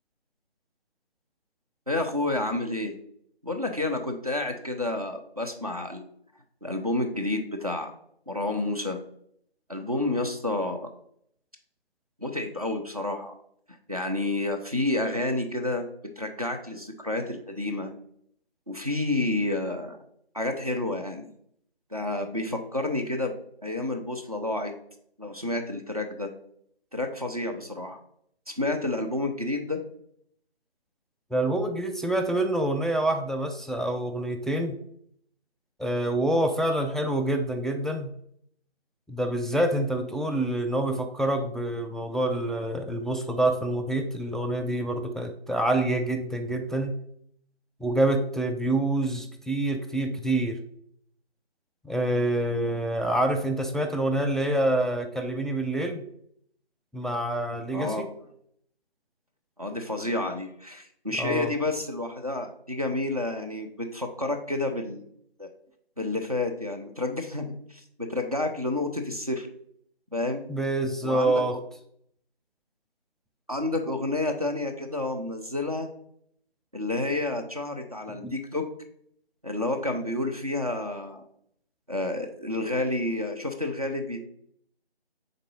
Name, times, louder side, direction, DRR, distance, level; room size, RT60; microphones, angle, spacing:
voice 1, 1.9-2.9 3.4-6.0 6.6-7.9 8.3-9.0 9.7-10.9 12.2-13.3 13.9-15.8 16.2-17.9 18.7-20.0 20.3-21.3 21.9-23.3 23.6-24.7 25.2-26.3 26.9-28.0 28.5-29.8 57.7-58.1 59.6-65.0 65.4-65.5 66.0-69.5 70.1-70.4 71.0-71.6 73.5-75.9 76.7-78.7 79.4-81.2 81.9-84.2, left 2 dB, 35° right, 3 dB, 0.6 m, -30 dB
voice 2, 31.3-34.8 35.8-38.1 39.1-46.9 47.8-50.6 51.8-56.0 56.9-58.1 61.2-61.5 70.5-71.5 78.2-78.3, right 1 dB, ahead, 4 dB, 0.3 m, -26 dB
5.1 x 3.9 x 4.7 m, 0.69 s
figure-of-eight pair, 170°, 32 cm